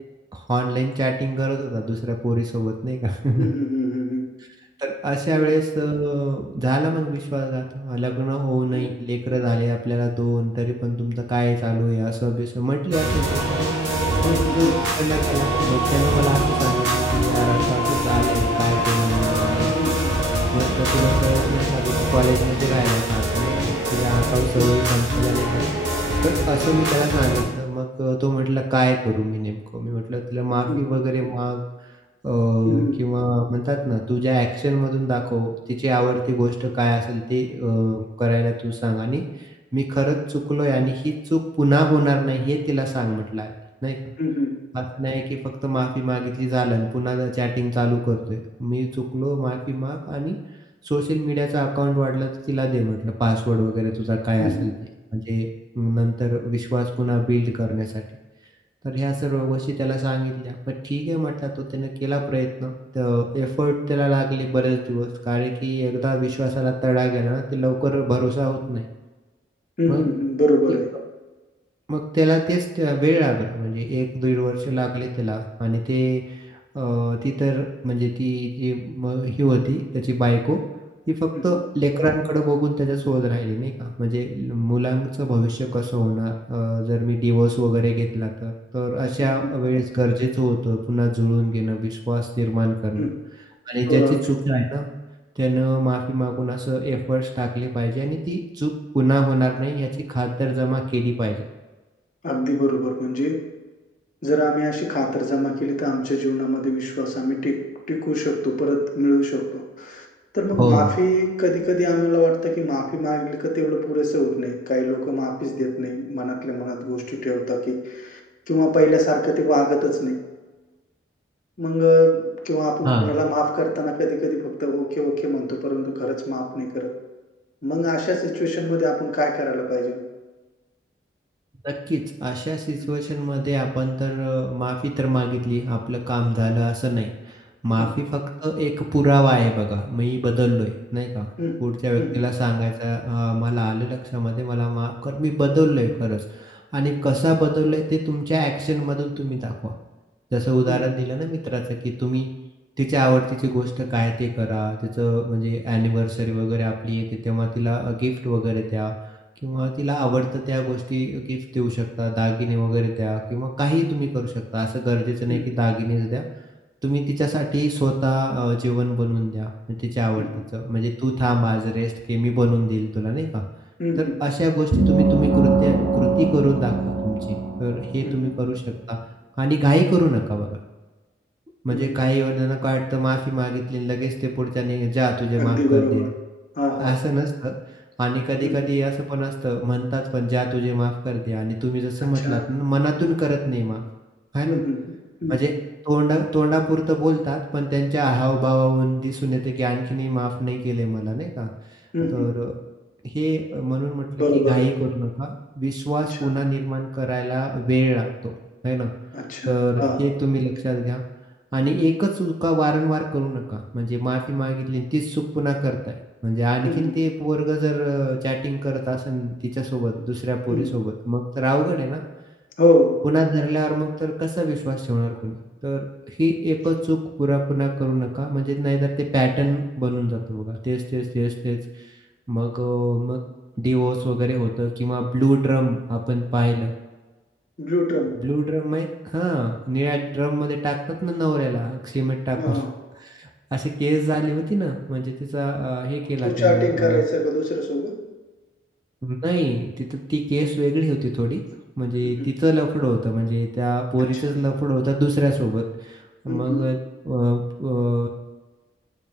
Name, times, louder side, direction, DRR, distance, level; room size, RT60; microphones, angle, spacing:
voice 1, 0.3-3.5 4.8-19.7 20.5-25.6 26.2-31.6 32.2-43.5 43.8-44.1 44.7-50.4 50.8-54.7 55.1-55.5 55.8-58.0 58.8-68.9 69.9-70.1 71.9-76.5 76.7-80.6 81.1-93.1 93.7-94.9 95.4-101.5 110.6-110.9 122.8-123.1 131.6-141.3 141.6-149.8 150.3-152.3 152.8-158.9 159.4-166.2 166.8-169.5 169.8-170.3 170.5-173.4 174.0-178.6 178.9-179.0 179.4-180.6 181.6-186.1 186.8-187.5 188.0-193.8 194.3-194.6 195.3-195.5 195.9-201.5 202.1-202.5 203.0-208.3 208.6-208.9 209.4-211.0 211.5-222.0 223.0-231.9 232.3-233.2 233.6-236.7 238.2-242.6 243.0-247.0 249.0-251.4 251.8-256.8 257.0-258.1, right 1 dB, 20° right, 3 dB, 0.4 m, -23 dB
voice 2, 3.4-4.3 5.3-5.4 8.7-8.9 14.2-14.7 19.8-20.1 24.5-24.7 30.7-30.8 32.6-33.0 44.2-44.6 54.4-54.6 69.8-70.8 81.5-81.6 89.2-89.5 93.0-93.1 93.9-94.2 102.2-103.4 104.2-107.6 107.9-110.1 110.3-118.2 118.5-120.2 121.6-126.9 127.6-130.0 137.8-137.9 141.4-141.6 142.0-142.2 150.7-150.8 165.3-165.4 170.2-170.4 173.8-174.1 178.0-178.3 181.7-182.0 185.4-186.1 186.6-186.9 188.4-188.7 192.2-192.4 194.5-194.8 195.2-195.3 201.9-202.3 204.2-204.7 209.1-210.0 216.6-216.9 220.5-220.7 222.6-223.0 237.6-238.2 242.4-242.7 246.2-247.9 252.2-252.3 256.3-256.7, left 1 dB, 45° left, 2 dB, 0.8 m, -22 dB
sound 1, 12.9-27.4, right 1 dB, 85° right, 1.2 m, -23 dB
sound 2, 174.7-178.3, right 3 dB, 65° right, 0.6 m, -21 dB
8.6 x 3.2 x 3.4 m, 1.2 s
head